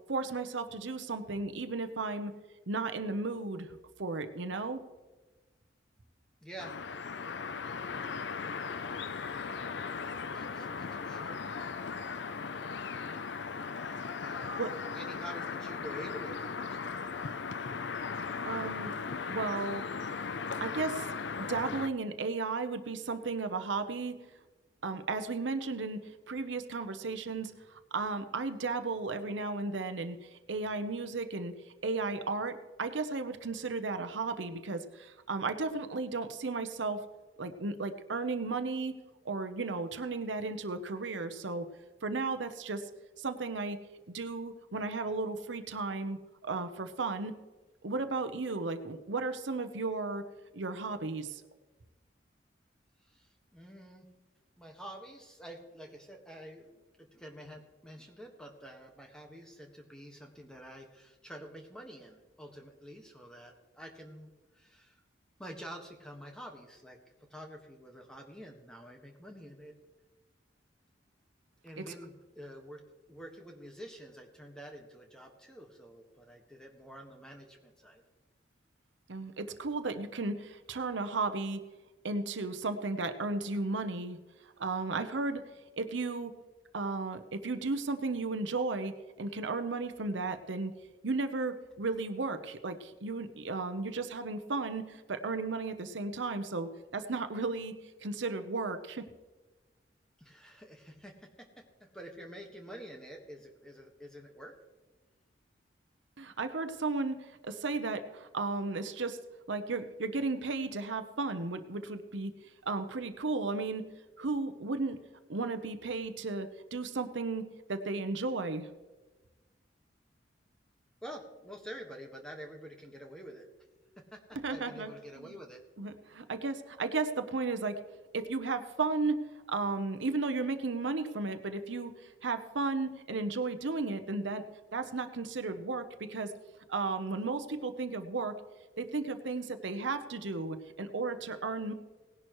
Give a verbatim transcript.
force myself to do something even if I'm not in the mood for it, you know? Yeah. What? Any hobbies that you were able to um, well, I guess dabbling in A I would be something of a hobby. Um, as we mentioned in previous conversations, um, I dabble every now and then in A I music and A I art. I guess I would consider that a hobby because um, I definitely don't see myself like like earning money or, you know, turning that into a career. So for now, that's just something I do when I have a little free time uh, for fun. What about you? Like, what are some of your your hobbies? Mm, my hobbies, I like I said, I, I think I may have mentioned it, but uh, my hobbies tend to be something that I try to make money in ultimately, so that I can my jobs become my hobbies. Like photography was a hobby, and now I make money in it. And It's even uh, work, working with musicians, I turned that into a job too. So, but I did it more on the management side. um, it's cool that you can turn a hobby into something that earns you money. Um, I've heard if you uh, if you do something you enjoy and can earn money from that, then you never really work. Like you um, you're just having fun but earning money at the same time. So that's not really considered work. But if you're making money in it, is it, is it, isn't it work? I've heard someone say that um, it's just like you're you're getting paid to have fun, which, which would be um, pretty cool. I mean, who wouldn't want to be paid to do something that they enjoy? Well, most everybody, but not everybody can get away with it. I've been able to get away with it. I guess I guess the point is like if you have fun, um, even though you're making money from it, but if you have fun and enjoy doing it, then that that's not considered work because um, when most people think of work, they think of things that they have to do in order to earn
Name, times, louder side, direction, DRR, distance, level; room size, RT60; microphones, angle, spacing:
voice 1, 0.1-2.3 2.7-3.7 4.0-4.8 14.6-14.7 18.5-18.9 19.3-19.8 20.6-21.1 21.4-24.2 24.8-31.5 31.8-37.0 37.4-39.0 39.2-41.7 42.0-42.8 43.2-43.8 44.1-47.3 47.8-50.2 50.5-51.4 71.8-71.9 79.1-81.6 82.0-84.2 84.6-85.5 85.8-86.4 86.7-88.9 89.2-90.7 91.0-97.7 98.0-99.1 106.2-109.2 109.5-112.3 112.7-113.8 114.2-115.0 115.3-117.4 117.7-118.7 124.4-125.4 125.8-127.8 128.1-129.2 129.5-134.4 134.7-136.3 136.7-138.4 138.8-141.7, right 3 dB, 80° right, 9 dB, 0.9 m, -34 dB
voice 2, 6.4-6.8 7.3-7.4 10.3-11.4 14.0-14.6 14.9-17.1 53.1-54.1 54.6-56.7 57.0-65.0 65.4-67.0 67.3-69.7 71.6-72.8 73.1-78.0 100.2-104.5 121.0-123.5 124.0-125.6, equal, 5° left, 2 dB, 1.6 m, -48 dB
sound 1, 6.6-21.9, left 5 dB, 70° left, 0.5 m, -37 dB
18.5 x 11.0 x 3.1 m, 1.2 s
head